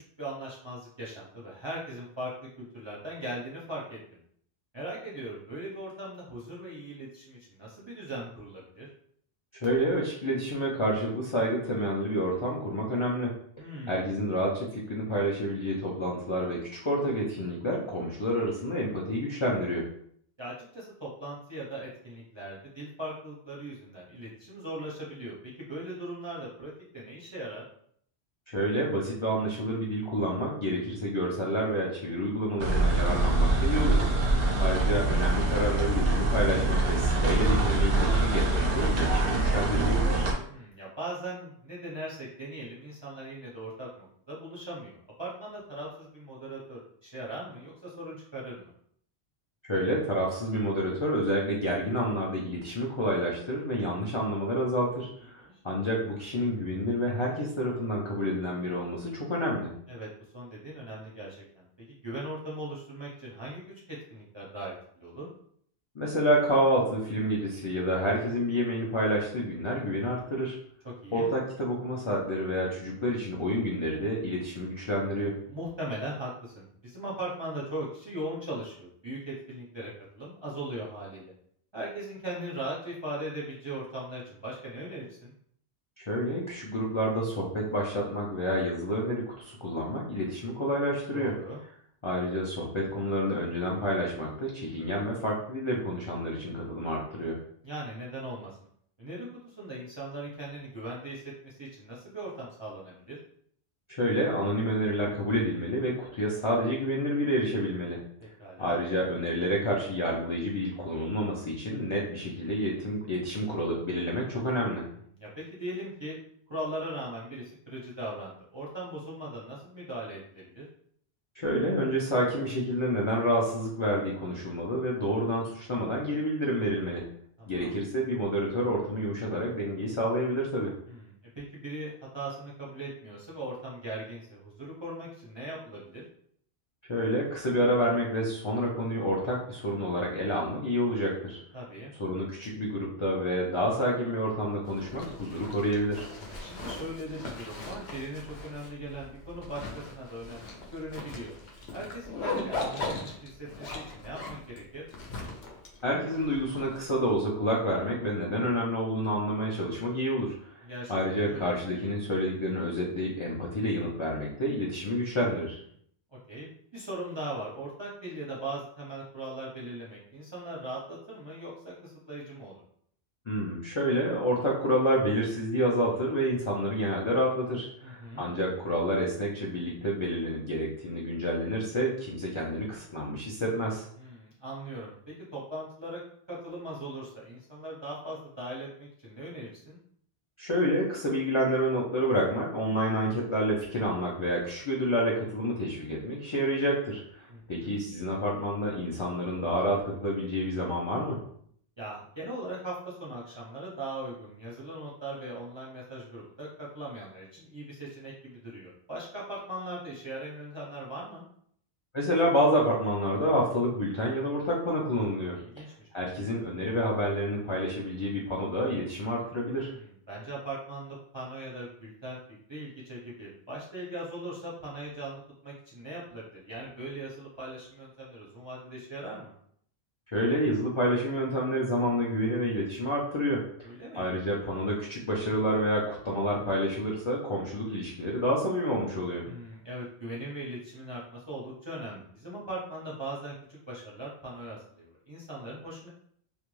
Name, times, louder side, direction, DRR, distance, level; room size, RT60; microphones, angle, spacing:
voice 1, 0.2-2.3 2.6-4.0 4.7-8.9 13.6-14.1 20.4-27.6 34.2-34.7 40.5-48.7 55.4-55.6 59.9-60.1 60.3-65.3 71.0-71.3 75.5-81.3 81.7-85.3 91.1-91.6 97.6-98.6 99.0-103.2 108.2-108.8 115.2-116.2 116.5-120.7 127.4-127.8 130.9-136.0 141.5-141.9 146.2-151.3 151.7-154.8 160.6-161.5 166.3-172.6 177.8-178.3 184.0-186.0 186.3-189.8 197.3-197.8 201.8-211.3 215.3-215.9 219.7-229.3 233.6-234.2 239.3-245.9, right 1 dB, 35° right, -6 dB, 0.4 m, -39 dB
voice 2, 9.6-13.3 13.9-19.9 28.5-34.0 34.6-40.3 49.7-59.8 65.9-70.6 71.1-75.3 86.0-91.3 92.0-97.4 104.0-108.0 108.6-114.8 121.4-127.1 127.5-130.7 136.9-141.4 142.0-146.1 155.8-160.6 160.9-165.6 173.3-183.8 190.4-201.2 211.9-215.4 215.9-219.7 230.1-233.7 233.9-239.3, equal, 50° left, -3 dB, 0.3 m, -29 dB
sound 1, 32.6-40.3, right 2 dB, 85° right, 1.0 m, -24 dB
Zipper (clothing), 144.6-157.1, left 3 dB, 75° left, 0.9 m, -39 dB
2.4 x 2.2 x 3.0 m, 0.64 s
omnidirectional pair, 1.1 m